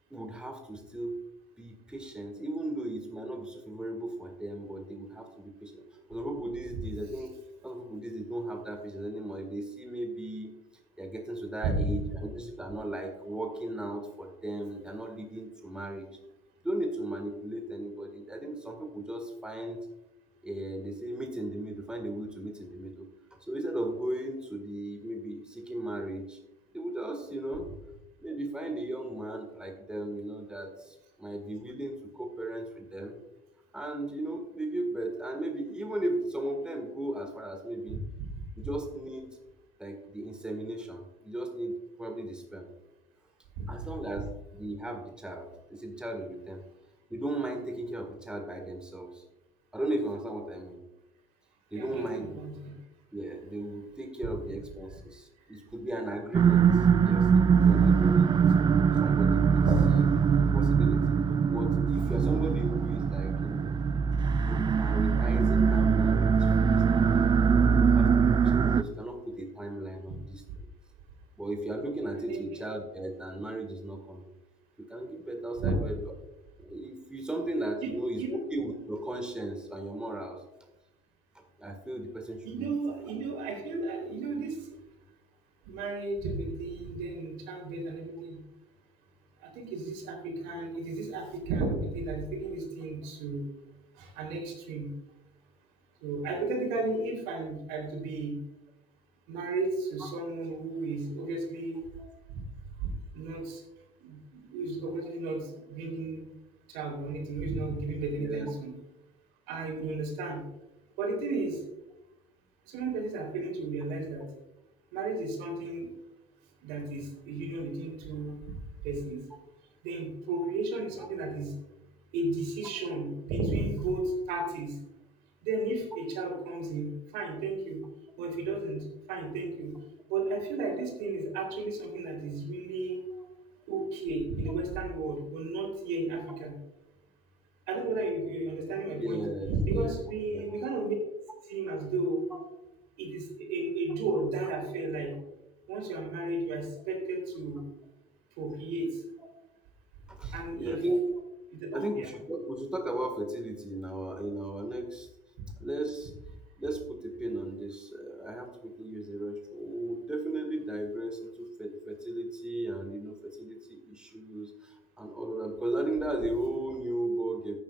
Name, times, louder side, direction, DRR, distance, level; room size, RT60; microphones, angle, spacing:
voice 1, 0.1-1.3 1.6-7.3 7.6-10.5 11.0-16.1 16.6-19.9 20.4-23.1 23.5-26.4 26.7-27.7 28.2-33.2 33.7-38.0 38.5-39.3 39.8-42.7 43.7-46.6 47.1-49.2 49.7-50.9 51.7-52.4 53.1-58.3 58.9-60.1 60.4-61.1 61.5-63.7 64.4-66.8 67.6-70.4 71.4-74.3 74.8-76.1 76.6-80.4 81.4-82.8 102.0-102.1 108.2-108.5 121.0-121.1 133.2-133.3 138.9-140.0 140.3-140.7 142.3-142.4 150.1-151.1 151.7-155.1 155.6-156.1 156.6-167.6, right 1 dB, 5° right, 3 dB, 1.7 m, -36 dB
voice 2, 37.9-38.3 43.6-43.7 51.7-52.7 59.7-59.9 72.3-72.6 75.6-75.8 77.8-77.9 78.2-78.4 82.4-84.6 85.6-88.4 89.4-93.5 94.0-94.9 96.0-98.4 99.3-101.8 102.8-102.9 103.1-103.6 104.0-106.3 106.7-108.7 109.5-110.4 111.0-111.6 112.7-114.3 114.9-115.9 116.6-118.4 118.8-119.2 119.8-121.5 122.1-124.7 125.4-127.8 128.2-129.7 130.1-133.0 133.7-136.5 137.7-141.0 141.5-142.2 143.0-145.1 145.7-147.6 148.4-148.9 150.3-150.8 151.5-152.1, right 3 dB, 70° right, 2 dB, 3.5 m, -33 dB
sound 1, 56.3-68.8, right 6 dB, 25° right, 0.5 m, -23 dB
14.0 x 9.6 x 2.4 m, 0.95 s
hypercardioid pair, 85°, 18 cm